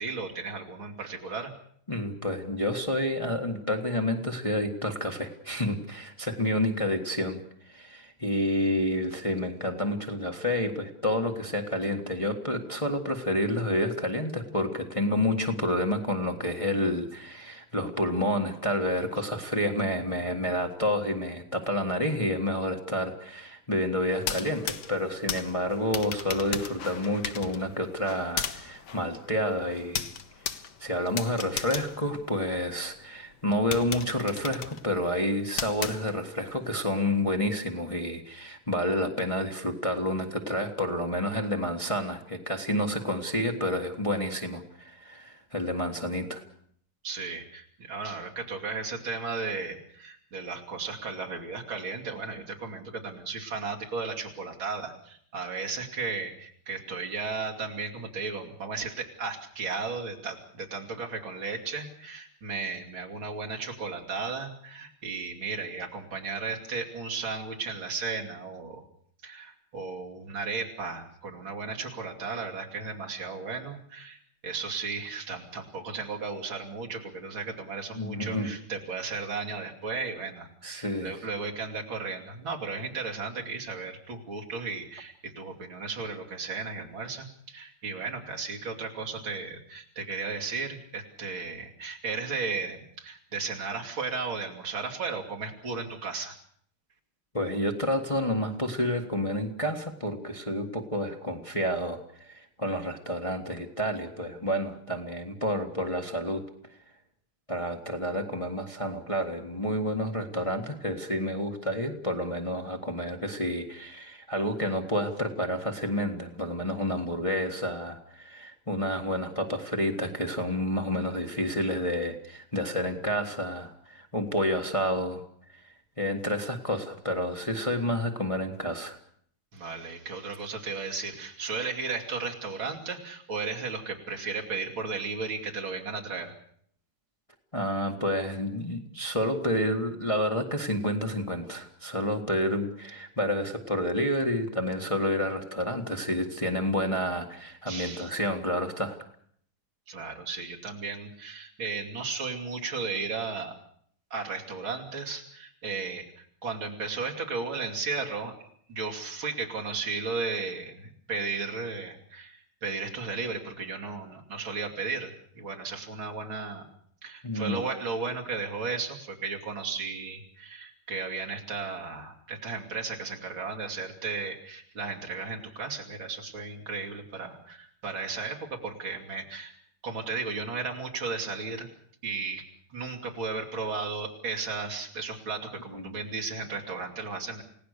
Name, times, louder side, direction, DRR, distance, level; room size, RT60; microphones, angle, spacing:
voice 1, 0.0-1.5 47.0-68.8 69.2-96.4 129.5-136.3 147.7-148.1 149.9-153.6 154.1-158.3 158.7-166.7 167.0-179.5 179.8-181.7 182.0-182.5 182.7-187.4, right 4 dB, 65° right, 0 dB, 3.6 m, -35 dB
voice 2, 1.9-7.4 7.7-30.1 30.4-30.5 30.8-46.4 78.0-78.5 80.6-81.2 97.3-106.4 107.5-125.2 125.5-125.6 126.0-129.0 137.5-149.0 167.2-167.6 185.7-185.9, left 1 dB, 15° left, 3 dB, 1.7 m, -29 dB
sound 1, 24.1-32.9 33.3-33.4 33.7-36.5, left 7 dB, 55° left, 1.7 m, -36 dB
29.0 x 17.5 x 6.8 m, 0.63 s
omnidirectional pair, 2.4 m